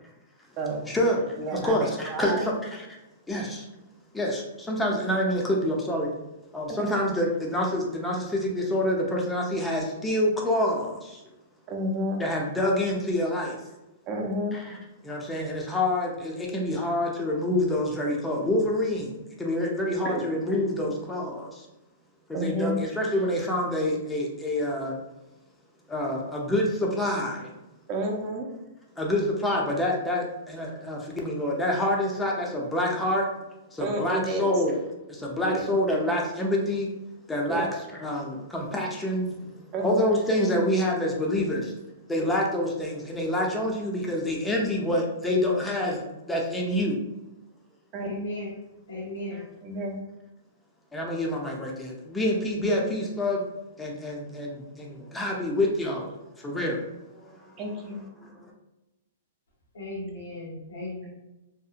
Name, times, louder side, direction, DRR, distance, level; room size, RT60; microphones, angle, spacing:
voice 1, 0.9-2.9 3.3-3.6 4.1-6.1 6.5-11.2 12.2-13.6 14.5-14.8 15.0-21.5 22.3-25.0 25.9-27.5 29.0-33.3 33.7-34.8 35.1-36.9 37.3-37.7 38.0-39.5 39.8-41.7 42.1-46.0 46.3-47.0 49.3-49.4 50.9-53.4 53.8-56.8 57.2-57.5 58.2-58.5, left 1 dB, 10° left, -1 dB, 0.6 m, -27 dB
voice 2, 1.4-2.4 6.8-7.0 11.7-12.2 14.1-14.6 20.0-20.2 22.3-22.8 27.9-28.5 33.8-34.5 35.4-35.8 37.5-37.7 39.7-40.2 47.9-48.2 49.6-50.0 57.6-58.0 61.0-61.1, right 1 dB, 35° right, 0 dB, 0.6 m, -30 dB
voice 3, 48.0-48.5 48.9-49.4 59.7-61.1, left 1 dB, 85° left, -3 dB, 0.9 m, -35 dB
2.7 x 2.1 x 2.4 m, 0.96 s
hypercardioid pair, 120°, 0 cm